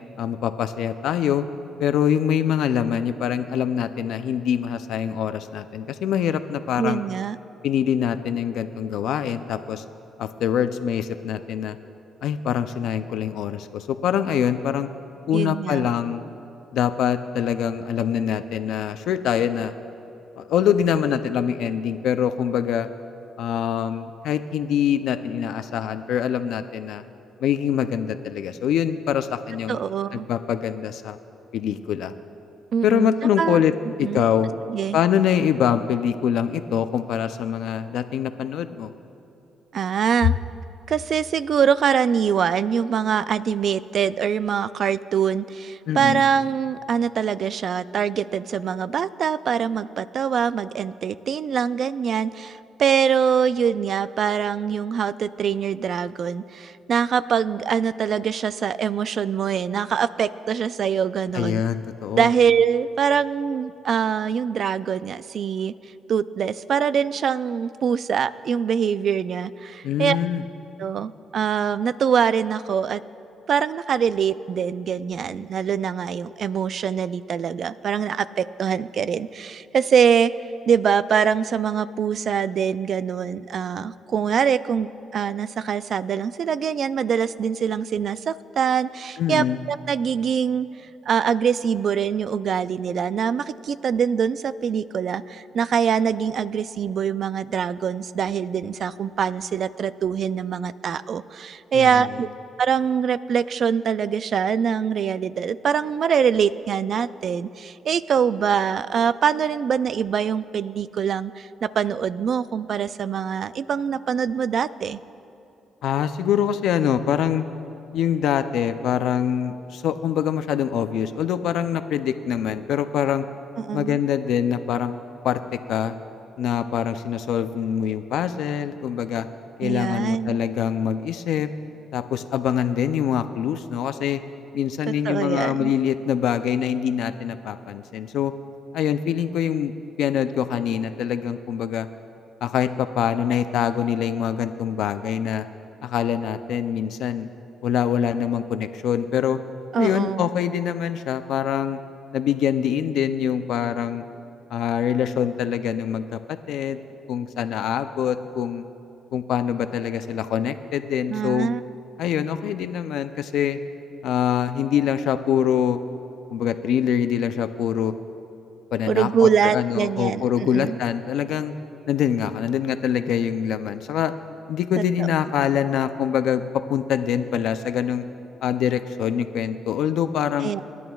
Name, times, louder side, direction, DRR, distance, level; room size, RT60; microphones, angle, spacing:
voice 1, 0.2-1.4 1.8-7.0 7.6-9.8 10.2-11.8 12.2-14.9 15.3-16.2 16.7-19.7 20.4-22.9 23.4-27.0 27.4-29.8 30.1-31.2 31.5-32.1 32.8-33.7 34.0-34.5 34.9-38.9 45.9-46.2 61.3-62.3 69.8-70.4 89.2-89.6 101.7-102.1 115.8-117.4 117.9-123.2 123.7-124.9 125.2-126.0 126.4-129.3 129.6-131.5 131.9-134.2 134.5-138.3 138.7-139.7 140.0-141.9 142.4-145.5 145.8-147.3 147.6-149.4 149.8-151.8 152.1-154.0 154.5-156.8 157.1-158.6 159.1-161.5 162.0-163.6 164.0-165.8 166.3-167.9 168.7-171.5 171.9-174.1 174.5-178.1 178.4-180.5, left 9 dB, 80° left, 10 dB, 0.4 m, -24 dB
voice 2, 6.8-7.4 15.3-15.9 29.7-30.3 32.7-33.1 33.4-33.7 34.0-34.2 34.7-35.0 39.7-40.3 40.9-61.6 62.2-65.7 66.1-70.2 70.8-73.0 73.5-80.3 80.7-90.7 91.1-102.3 102.6-115.0 123.6-124.0 129.6-130.4 135.0-135.7 149.7-150.3 161.1-161.6 168.9-170.7 175.0-175.1 180.4-180.6, right 7 dB, 60° right, 16 dB, 0.3 m, -23 dB
27.0 x 11.0 x 2.3 m, 2.8 s
cardioid pair, 90°, 0 cm